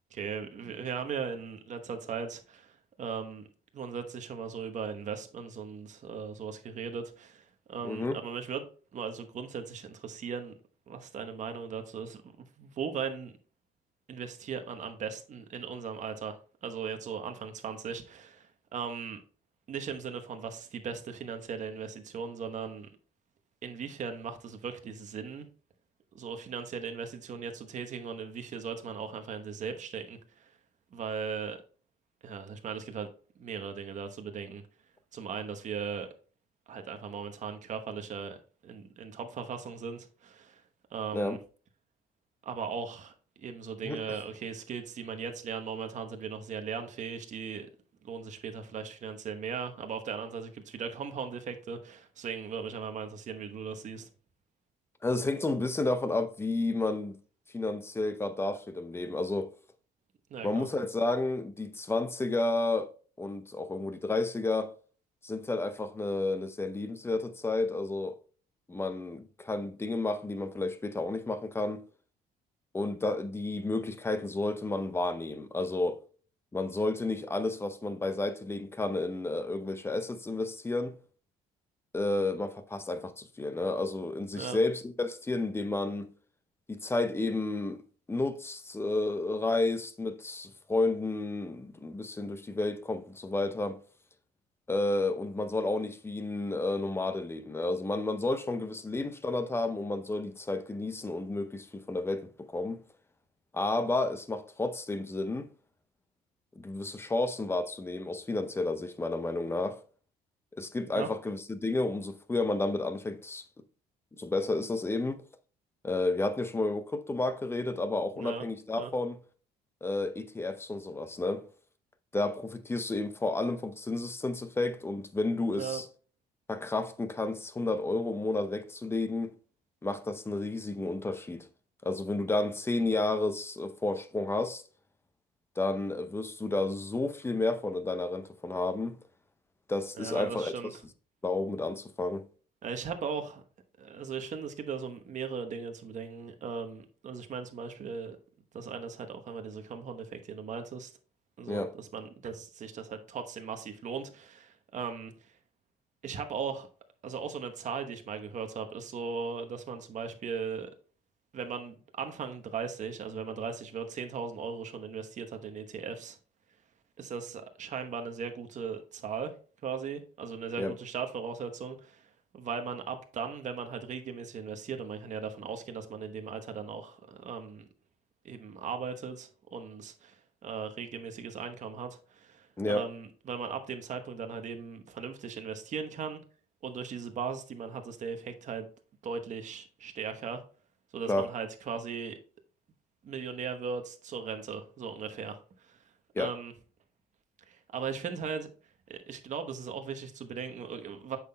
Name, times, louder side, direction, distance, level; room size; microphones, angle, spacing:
voice 1, 0.1-3.5 3.7-8.7 8.9-10.5 10.9-13.3 14.1-19.2 19.7-22.9 23.6-25.5 26.1-30.5 30.9-31.6 32.2-33.1 33.4-34.6 35.1-36.1 36.7-38.4 38.6-40.6 40.9-41.4 42.4-47.7 48.0-54.1 60.3-60.7 84.3-84.6 110.9-111.1 118.2-118.4 118.8-118.9 125.5-125.8 140.0-140.8 142.6-143.4 143.8-148.2 148.5-150.9 151.4-155.1 156.0-156.7 157.0-160.7 161.3-166.2 167.0-169.3 169.6-177.7 178.2-186.2 186.6-188.7 189.0-190.4 190.9-192.2 193.0-195.4 195.6-195.8 196.2-196.5 197.5-198.5 198.9-201.2, right 6 dB, 45° right, 1.0 m, -38 dB
voice 2, 7.8-8.2 41.1-41.4 43.8-44.2 55.0-57.2 57.5-59.5 60.4-62.9 63.2-64.7 65.2-68.2 68.7-71.8 72.7-76.0 76.5-80.9 81.9-86.1 86.7-87.8 88.1-93.8 94.7-102.8 103.5-105.5 106.6-109.8 110.6-113.4 114.2-115.2 115.8-119.2 119.8-121.5 122.1-125.8 126.5-129.3 129.8-131.5 131.8-134.6 135.6-139.0 139.7-140.5 141.2-142.2 151.5-151.7 170.6-170.7 182.6-182.9 191.1-191.3 196.1-196.3, left 2 dB, 15° left, 0.7 m, -31 dB
8.1 x 5.8 x 2.2 m
cardioid pair, 110°, 17 cm